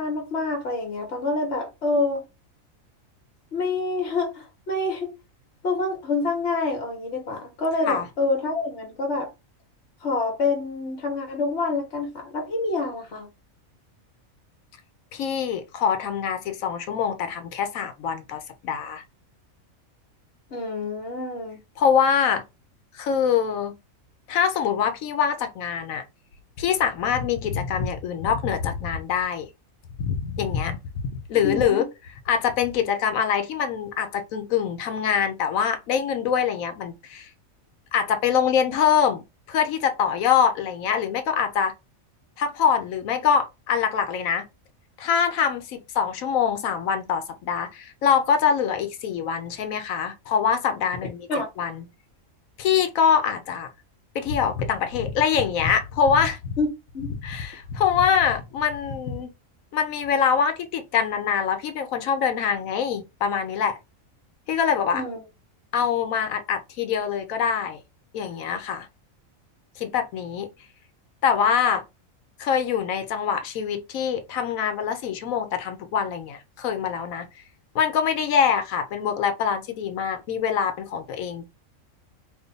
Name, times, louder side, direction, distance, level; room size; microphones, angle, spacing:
voice 1, 0.0-2.2 3.5-5.1 5.6-9.3 10.0-13.3 20.5-21.6 31.4-31.8 51.3-51.5 56.6-56.7 56.9-57.1 64.9-65.2, left 3 dB, 60° left, 1.1 m, -27 dB
voice 2, 15.1-19.0 21.8-22.4 22.9-23.8 24.3-26.0 26.6-29.5 30.0-30.8 31.0-37.3 37.9-41.7 42.4-44.4 45.0-51.3 51.6-51.9 52.6-53.7 54.1-56.6 57.1-59.3 59.7-63.8 64.5-65.0 65.7-67.8 68.1-68.9 69.8-70.5 71.2-71.8 72.4-77.3 77.7-81.4, left 7 dB, 80° left, 1.1 m, -24 dB
3.0 x 2.1 x 3.9 m
omnidirectional pair, 1.4 m